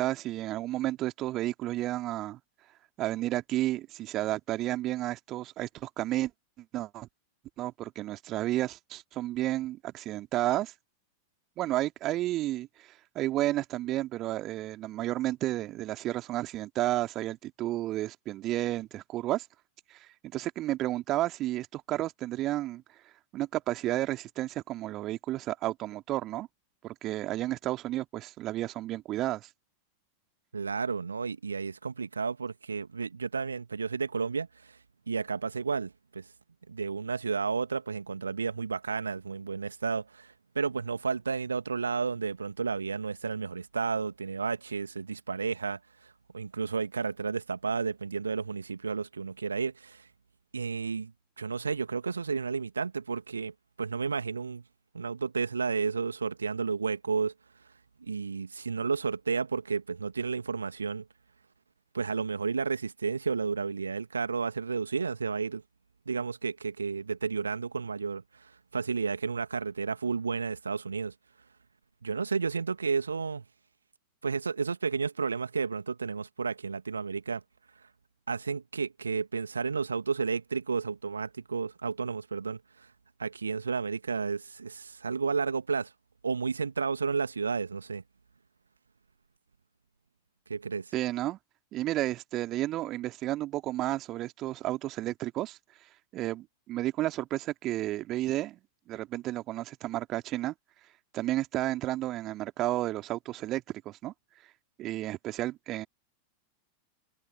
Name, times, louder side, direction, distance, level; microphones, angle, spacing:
voice 1, 0.0-2.4 3.0-6.3 6.6-7.1 7.6-10.7 11.6-19.5 19.9-23.0 23.3-26.5 26.8-29.5 90.9-91.4 91.7-95.6 96.1-98.6 98.9-100.5 101.1-104.1 104.8-105.9, right 15 dB, 35° right, 2.4 m, -32 dB
voice 2, 30.5-34.8 35.1-36.3 36.7-50.1 50.5-51.1 51.4-54.6 54.9-57.3 58.1-61.0 61.9-65.6 66.1-71.1 72.0-73.4 74.2-77.4 78.3-82.9 83.2-85.9 86.2-88.0 90.5-90.9, right 5 dB, 75° right, 2.0 m, -32 dB
figure-of-eight pair, 90°, 0 cm